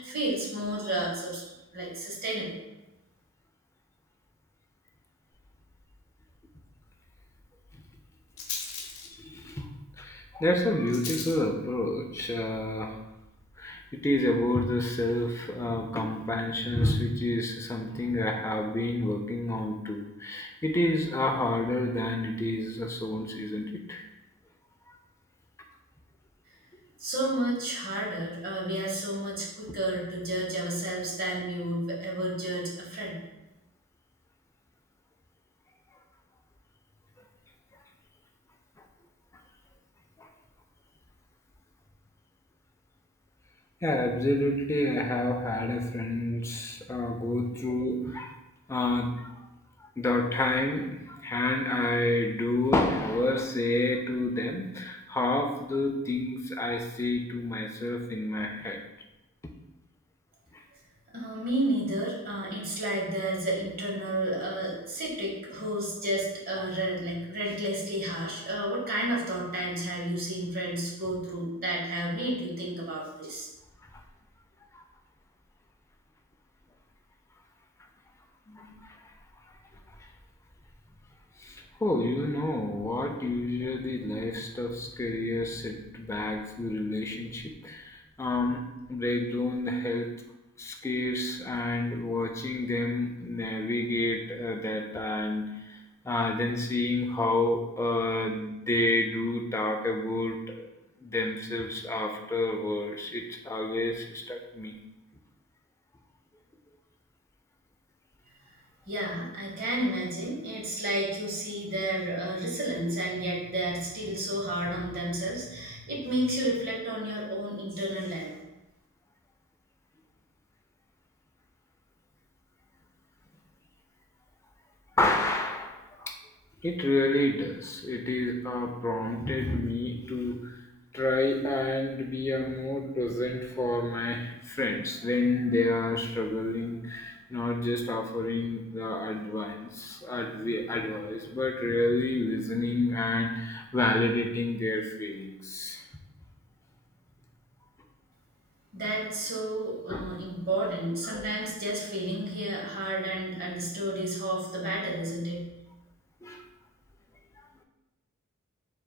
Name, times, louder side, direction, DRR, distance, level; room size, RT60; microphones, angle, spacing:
voice 1, 0.0-2.6 27.0-33.2 61.1-73.5 108.9-118.4 148.7-155.5, right 1 dB, 40° right, -3 dB, 1.0 m, -31 dB
Rattle, 5.3-15.3, left 5 dB, 65° left, 0.8 m, -44 dB
voice 2, 9.1-9.7 10.0-13.0 13.6-24.0 24.9-25.0 40.2-40.3 43.8-48.3 48.7-49.3 50.0-58.8 78.5-79.0 81.4-88.6 88.9-90.1 90.6-95.8 96.0-100.7 101.0-104.7 125.0-126.2 126.6-130.6 130.9-145.8 149.9-150.1 151.1-151.3 156.2-156.4, left 2 dB, 10° left, 3 dB, 0.3 m, -29 dB
4.7 x 3.7 x 2.2 m, 0.98 s
head